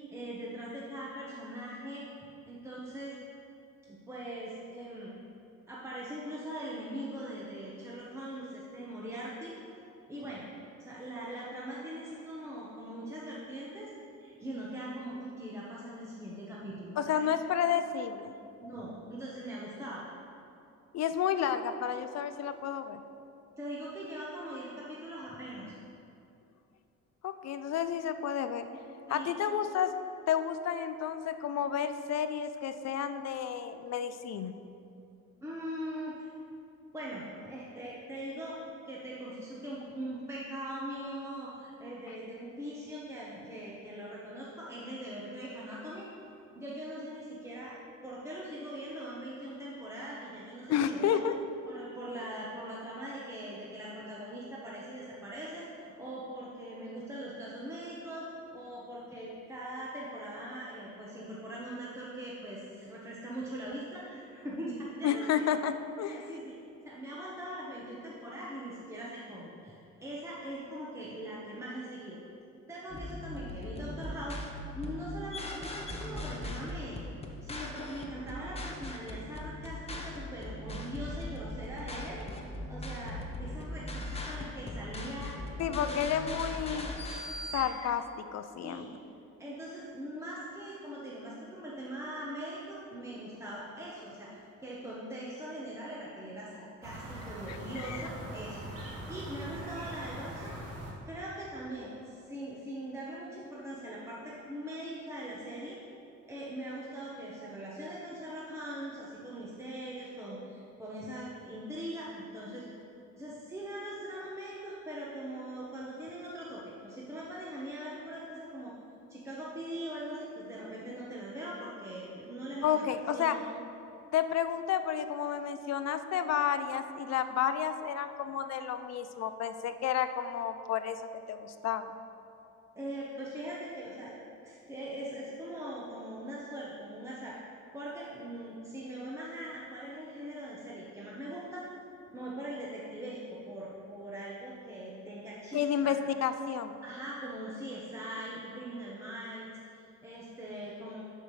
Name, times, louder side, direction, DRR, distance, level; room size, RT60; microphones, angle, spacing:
voice 1, 0.1-2.1 2.5-3.1 3.9-5.1 5.7-9.6 10.1-10.4 10.8-13.9 14.2-17.3 18.6-20.0 23.6-25.7 29.1-29.3 35.4-36.3 36.9-38.6 38.9-46.1 46.5-47.8 48.0-51.2 51.6-55.7 56.0-58.3 58.5-65.5 66.1-66.5 66.8-72.2 72.7-74.4 74.8-77.1 77.4-82.2 82.7-85.3 85.7-86.0 87.5-87.7 88.6-88.9 89.4-98.6 99.1-100.6 101.0-105.8 106.3-112.7 113.2-118.7 119.1-123.4 132.7-134.1 134.4-137.4 137.7-141.7 142.1-146.0 146.8-151.0, right 1 dB, 10° right, -6 dB, 1.0 m, -41 dB
voice 2, 17.0-18.3 20.9-23.0 27.2-28.7 29.1-29.9 30.3-34.5 50.7-51.3 65.0-66.2 85.6-86.9 87.5-88.8 97.5-97.6 97.8-98.1 122.6-123.4 124.1-131.9 145.5-146.8, left 9 dB, 60° left, 10 dB, 0.5 m, -31 dB
sound 1, 72.9-87.5, left 1 dB, 20° left, 0.8 m, -40 dB
sound 2, 96.8-100.9, right 1 dB, 50° right, 1.5 m, -42 dB
11.0 x 5.4 x 3.2 m, 2.7 s
cardioid pair, 90°, 30 cm